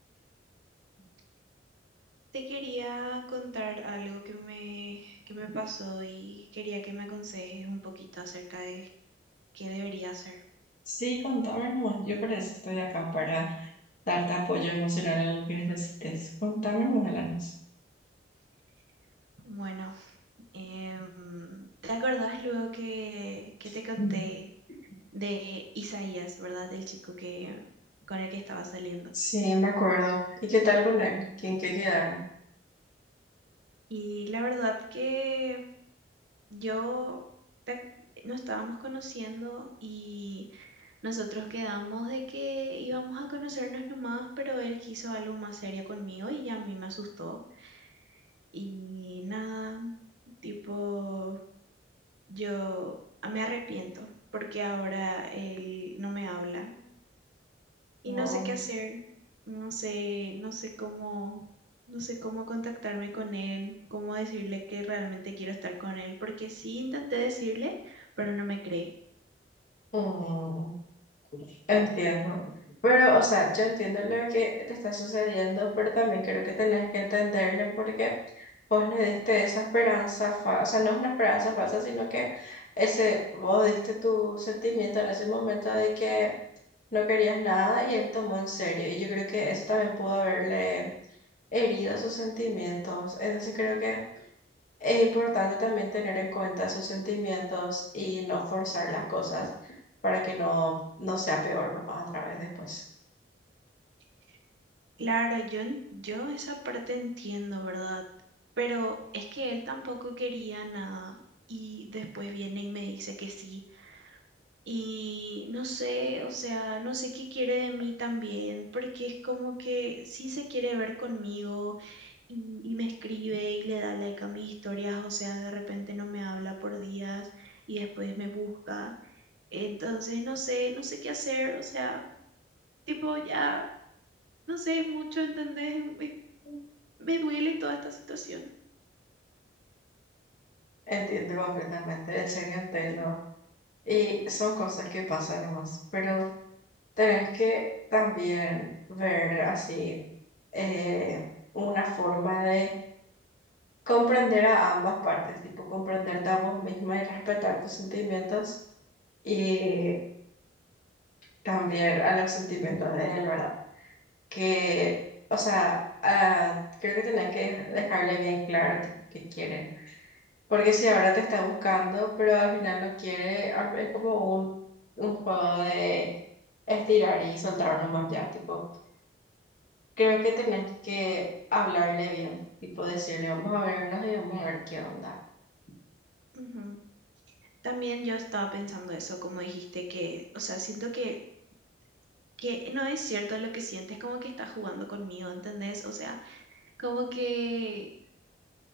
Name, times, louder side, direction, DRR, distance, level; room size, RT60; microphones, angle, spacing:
voice 1, 2.3-8.9 9.5-10.4 19.4-20.1 20.5-24.5 25.1-27.6 28.1-29.1 33.9-35.6 36.5-37.2 37.7-37.8 38.2-47.9 48.5-50.0 50.4-51.4 52.3-56.8 58.0-59.0 59.5-61.4 61.9-68.9 105.0-108.0 108.6-111.2 111.5-114.2 114.7-128.9 129.5-132.0 132.9-133.6 134.5-136.1 137.0-138.5 186.3-186.8 187.6-191.2 192.4-196.4 196.8-197.9, right 1 dB, 85° right, 3 dB, 1.1 m, -35 dB
voice 2, 10.9-13.7 14.1-17.5 24.0-24.1 29.1-32.3 58.1-58.6 69.9-70.8 71.7-72.5 72.8-86.3 86.9-90.9 91.5-94.0 94.8-99.5 100.0-102.8 136.5-136.6 140.9-143.2 143.9-146.3 147.0-150.0 150.5-151.3 151.5-152.7 153.9-158.6 159.2-160.0 161.4-163.5 164.3-165.0 165.3-170.0 170.5-174.5 175.0-176.1 176.7-178.6 180.0-185.2, left 1 dB, 45° left, -2 dB, 1.8 m, -28 dB
5.2 x 4.9 x 5.8 m, 0.72 s
head